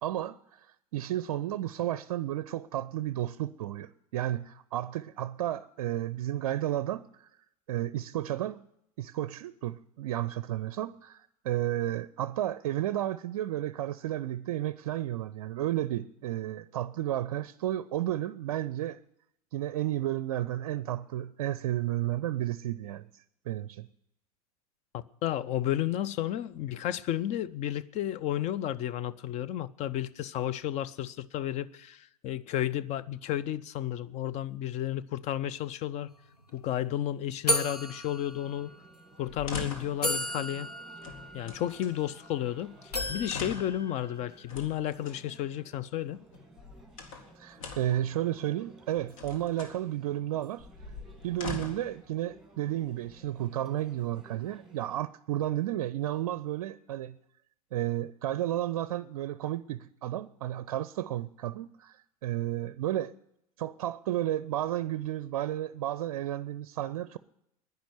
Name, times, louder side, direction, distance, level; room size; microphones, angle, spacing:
voice 1, 0.0-7.3 7.7-8.6 9.0-19.0 19.5-23.1 23.5-23.9 47.4-50.7 51.2-57.2 57.7-63.1 63.6-67.2, right 13 dB, 60° right, 0.5 m, -32 dB
voice 2, 24.9-36.1 36.5-38.7 39.2-40.7 41.3-42.7 43.1-46.2, left 12 dB, 35° left, 0.6 m, -32 dB
sound 1, 36.1-36.2 36.5-36.7 37.5-38.9 39.5-39.6 40.0-42.4 42.9-44.6, equal, 90° left, 1.0 m, -34 dB
sound 2, 38.3-55.0, right 2 dB, ahead, 2.5 m, -56 dB
sound 3, 39.2-40.0 41.0-41.9 42.6-42.7 42.9-43.9 44.5-45.2 46.3-47.3 47.6-48.0 48.9-49.8 50.6-51.9 52.8-53.5, left 4 dB, 60° left, 1.9 m, -42 dB
10.5 x 10.5 x 9.5 m
figure-of-eight pair, 80°, 19 cm